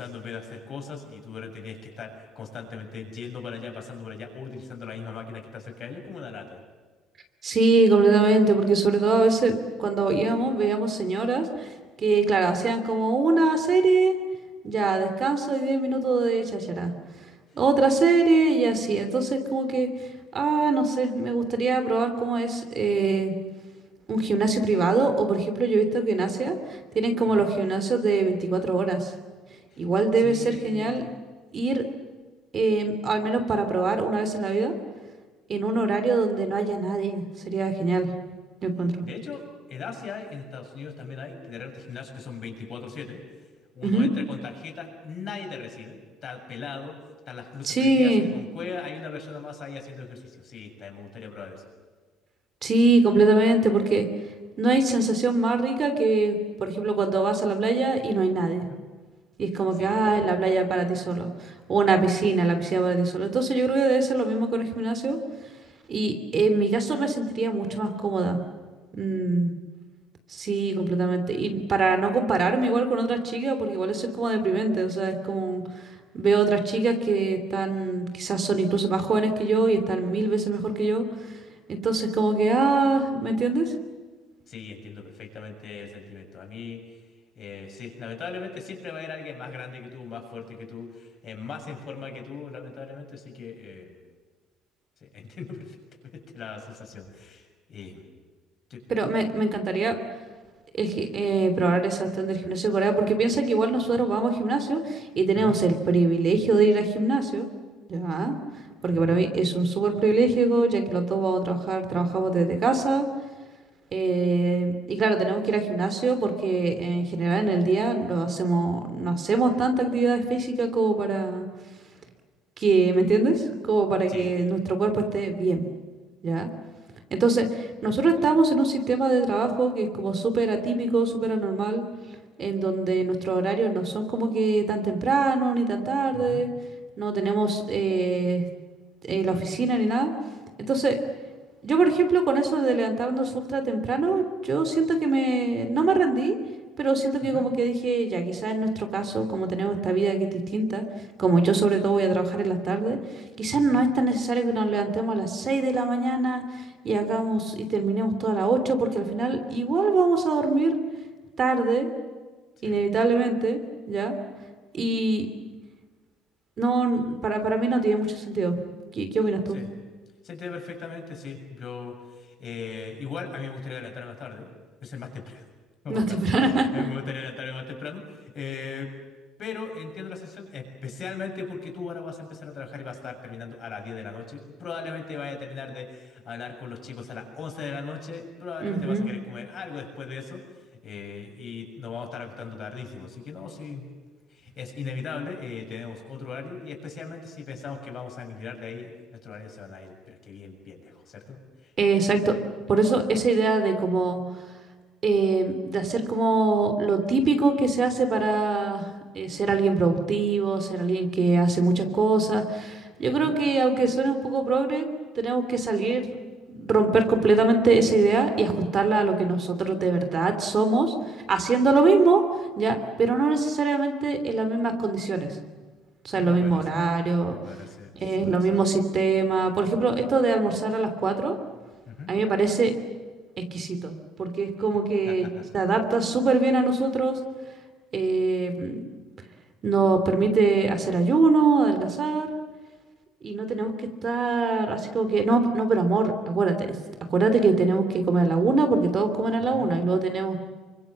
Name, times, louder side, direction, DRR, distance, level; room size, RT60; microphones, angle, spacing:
voice 1, 0.0-6.6 17.9-18.0 27.3-27.5 29.7-29.8 30.2-31.1 39.0-39.4 39.7-43.2 43.7-47.0 47.3-51.6 58.7-58.8 59.8-60.3 84.5-86.8 87.4-94.0 95.0-95.8 96.1-98.0 98.7-98.8 105.3-105.6 108.9-109.2 124.1-124.3 136.1-136.4 147.3-147.5 153.5-153.8 162.6-162.8 169.5-169.7 170.2-174.5 174.8-175.4 175.8-178.9 179.4-193.8 194.3-198.9 199.2-201.7 213.2-213.3 226.1-226.8 227.3-228.7 231.9-232.1 235.1-235.2 249.5-249.7, left 5 dB, 35° left, 3 dB, 7.0 m, -38 dB
voice 2, 7.4-11.7 12.0-14.2 14.6-16.9 17.6-19.9 20.3-23.4 24.1-29.1 29.8-31.0 31.5-31.9 32.5-34.7 35.5-38.1 38.6-39.0 43.8-44.1 47.6-48.2 52.6-54.1 54.6-58.7 59.4-65.2 65.9-68.4 68.9-69.5 70.3-75.6 76.1-81.0 81.7-83.7 98.9-100.0 100.8-107.5 107.9-108.3 108.8-113.1 113.9-121.5 122.6-125.7 126.2-126.5 127.1-131.8 132.4-136.5 137.0-138.4 139.1-140.1 140.6-141.0 141.6-146.3 146.8-150.8 151.2-153.0 153.4-160.8 161.4-161.9 162.6-163.6 163.9-164.1 164.7-165.3 166.6-168.6 168.9-169.6 175.9-176.9 188.6-189.1 201.8-202.3 202.7-204.2 205.0-208.9 209.1-214.9 215.1-220.9 221.3-222.2 222.6-225.4 226.0-227.4 228.0-231.4 232.1-232.7 233.4-235.3 235.5-237.2 237.9-238.8 239.6-242.3 243.2-243.7 244.0-246.6 247.1-250.4, right 3 dB, 30° right, 8 dB, 3.1 m, -23 dB
28.5 x 25.0 x 7.6 m, 1.4 s
cardioid pair, 160°, 0 cm